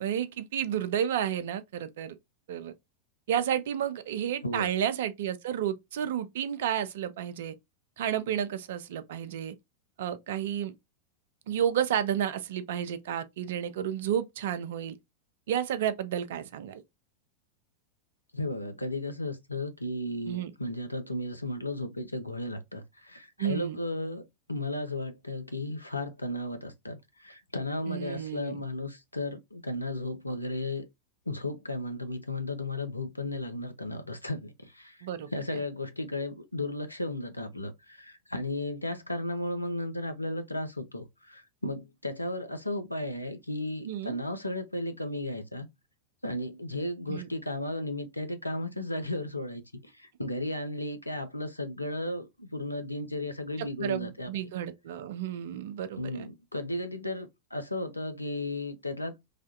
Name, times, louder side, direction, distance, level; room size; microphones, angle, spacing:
voice 1, 0.0-2.2 2.5-2.7 3.3-7.5 8.0-9.5 10.0-10.7 11.5-15.0 15.5-16.8 20.3-20.5 23.4-23.8 27.9-28.6 35.0-35.6 43.9-44.2 47.1-47.3 53.6-56.3, right 9 dB, 55° right, 0.4 m, -31 dB
voice 2, 18.3-30.9 31.3-45.7 46.2-54.3 56.0-59.1, left 1 dB, 85° left, 0.5 m, -34 dB
3.2 x 2.2 x 2.5 m
figure-of-eight pair, 90°, 0 cm